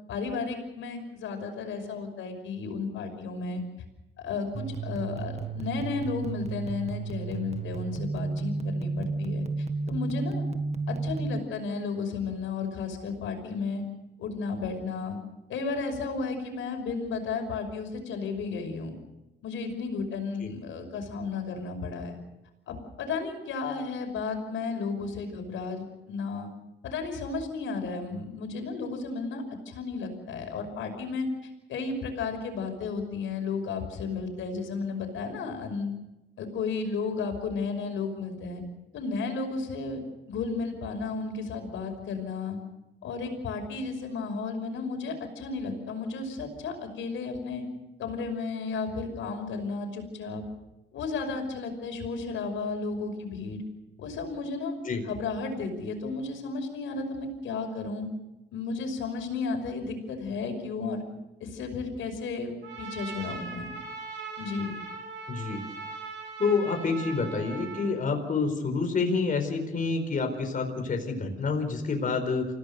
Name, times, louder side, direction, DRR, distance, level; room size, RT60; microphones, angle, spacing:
voice 1, 0.1-3.6 4.2-10.4 10.9-13.8 14.2-15.2 15.5-18.9 19.4-22.2 22.7-26.5 26.8-31.3 31.7-35.9 36.4-38.6 38.9-40.0 40.3-42.6 43.0-47.6 48.0-50.4 50.9-53.6 54.0-58.1 58.5-61.0 61.4-62.5 62.8-63.7 64.4-64.8, left 4 dB, 80° left, 4 dB, 5.7 m, -33 dB
sound 1, 4.5-11.4, right 4 dB, 35° right, 1.7 m, -32 dB
Trumpet, 62.6-67.9, right 4 dB, 70° right, 7.2 m, -40 dB
voice 2, 65.3-65.6 66.4-72.5, left 4 dB, 45° left, 5 dB, 4.6 m, -28 dB
26.0 x 17.0 x 6.8 m, 0.96 s
cardioid pair, 90°, 20 cm